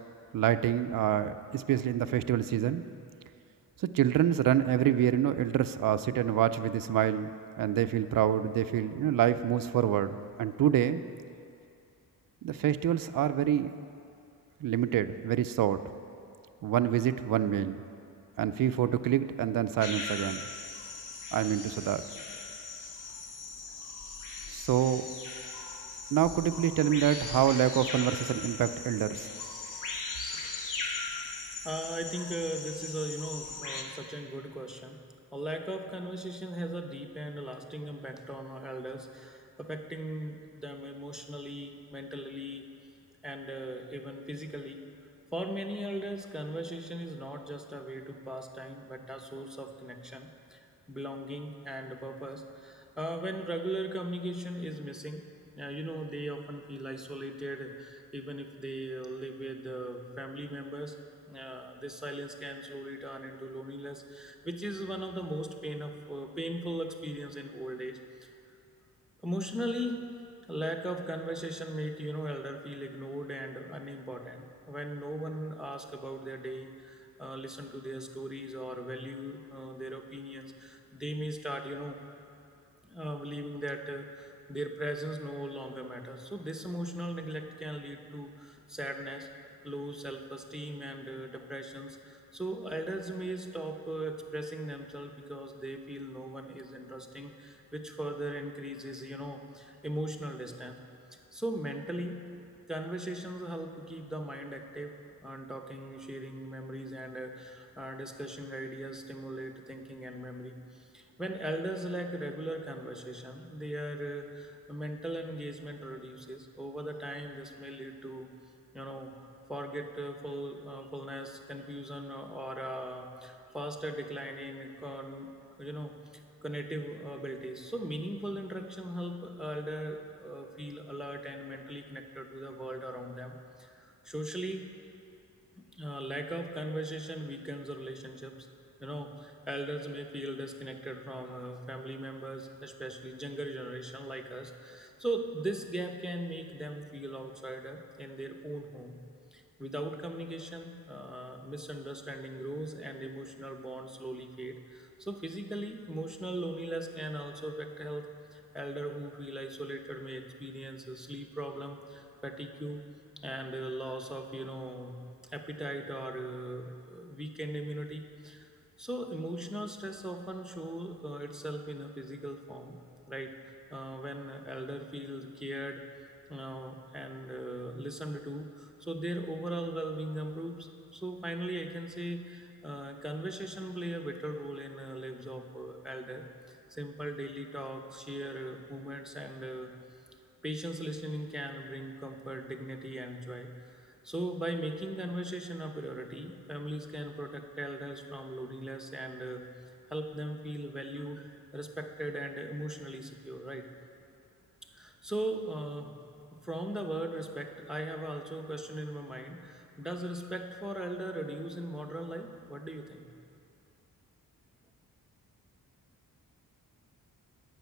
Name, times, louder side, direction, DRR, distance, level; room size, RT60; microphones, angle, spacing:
voice 1, 0.3-2.8 3.9-7.3 7.6-11.0 12.4-13.7 14.6-15.8 16.6-17.8 18.4-20.4 21.3-22.0 24.5-25.1 26.1-29.3, right 11 dB, 60° right, 12 dB, 0.5 m, -27 dB
sound 1, 19.8-33.8, left 3 dB, 55° left, 1.3 m, -39 dB
voice 2, 31.6-35.0 35.3-42.7 43.2-44.8 45.3-55.2 55.5-60.9 61.3-68.3 69.2-70.0 70.5-82.0 82.8-89.3 89.6-100.8 101.3-102.2 102.7-104.9 105.2-118.3 118.7-119.1 119.5-125.3 125.6-125.9 126.4-134.6 135.5-138.4 138.8-149.0 149.3-162.8 163.2-165.0 165.3-168.5 168.8-172.8 173.1-175.8 176.3-189.7 190.4-199.4 199.9-203.7 204.7-205.9 206.3-213.1, right 1 dB, ahead, 3 dB, 0.9 m, -39 dB
9.0 x 6.3 x 8.3 m, 2.6 s
cardioid pair, 85°, 37 cm